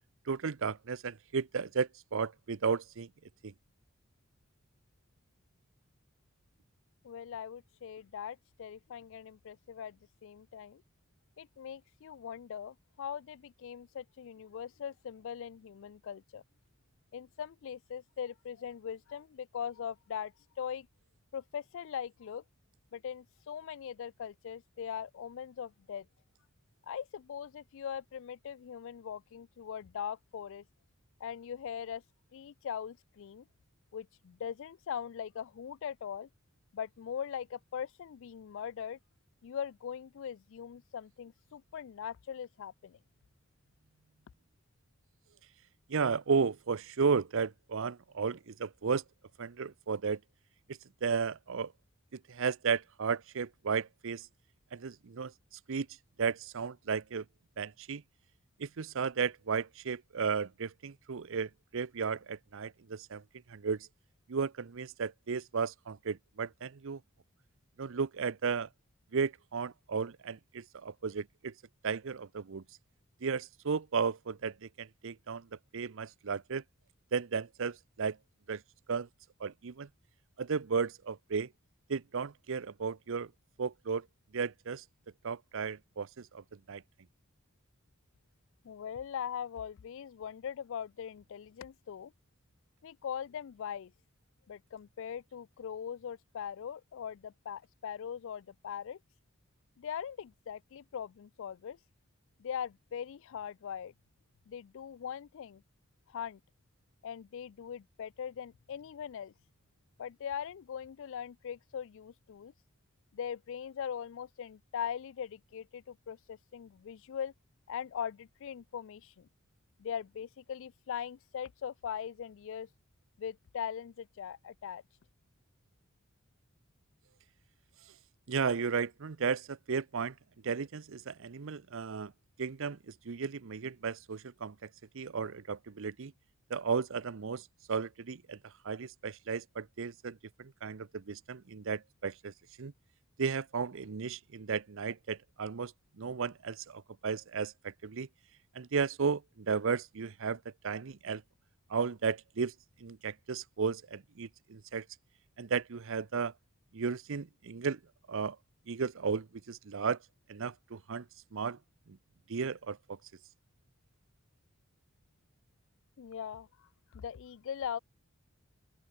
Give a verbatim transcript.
total darkness and hit the exact spot without seeing a thing. Well, I would say that's terrifying and impressive at the same time. It makes you wonder how they became such a universal symbol in human culture. In some places, they represent wisdom because of that stoic, professor like look, but in so many other cultures, they are omens of death. I suppose if you are a primitive human walking through a dark forest and you hear a screech owl scream, which doesn't sound like a hoot at all, but more like a person being murdered, you are going to assume something supernatural is happening. Yeah, oh, for sure, that one all is the worst offender for that. It's the uh, it has that heart-shaped white face and this, you know, screech that sounds like a banshee. If you saw that white shape uh, drifting through a graveyard at night in the seventeen hundreds, you are convinced that place was haunted. But then you, you know, look at the great horned owl, and it's the opposite. It's a tiger of the woods. They are so powerful that they can take down the prey much larger than themselves, like the skunks or even other birds of prey. They don't care about your folklore, they are just the top tier bosses of the nighttime. Well, I have always wondered about their intelligence though. We call them wise, but compared to crows or sparrow or the pa- sparrows or the parrots, they aren't exactly problem solvers. They are very hardwired. They do one thing, hunt, and they do it better than anyone else. But they aren't going to learn tricks or use tools. Their brains are almost entirely dedicated to processing visual and auditory information. They are basically flying sets of eyes and ears with talons acha- attached. Yeah, you're right. No, that's a fair point. Intelligence is the animal uh, kingdom is usually measured by social complexity or adaptability. The owls are the most solitary and the highly specialized, but there's a different kind of the wisdom in that specialization. They have found a niche in that night that almost no one else occupies as effectively, and they are so diverse. You have the tiny elf owl that lives in cactus holes and eats insects, and that you have the Eurasian eagle uh, eagle's owl, which is large enough to hunt small deer or foxes. Yeah, the eagle owl.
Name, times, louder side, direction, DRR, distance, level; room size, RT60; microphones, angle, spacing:
voice 1, 0.3-3.1 3.4-3.5 45.9-49.0 49.4-50.2 51.0-51.7 52.1-54.3 54.7-55.3 55.7-55.9 56.2-57.2 57.6-58.0 58.6-63.2 63.5-63.9 64.3-67.0 67.8-68.7 69.1-71.5 71.8-72.6 73.2-75.5 75.7-76.6 77.1-78.2 78.5-78.6 78.9-79.1 79.4-79.9 80.4-81.5 81.9-83.3 83.6-84.0 84.3-84.8 85.2-86.8 128.3-130.1 130.4-132.1 132.4-134.7 134.9-136.1 136.5-142.3 142.6-142.7 143.2-148.1 148.5-151.2 151.7-152.5 152.8-154.8 155.4-156.3 156.7-157.8 158.1-158.4 158.7-160.0 160.3-161.0 161.3-161.6 161.9-162.0 162.3-163.0, right 5 dB, 65° right, 0.6 m, -34 dB
voice 2, 7.0-10.8 11.4-16.4 17.1-20.9 21.3-22.4 22.9-26.1 26.9-30.6 31.2-32.0 32.3-33.4 33.9-36.3 36.7-39.0 39.4-43.0 88.6-92.1 92.8-93.9 94.5-99.0 99.8-101.8 102.4-103.9 104.5-105.6 106.1-106.4 107.0-109.3 110.0-112.5 113.1-117.3 117.7-119.3 119.8-122.7 123.2-124.8 166.0-167.8, left 8 dB, 65° left, 0.4 m, -40 dB
open air
head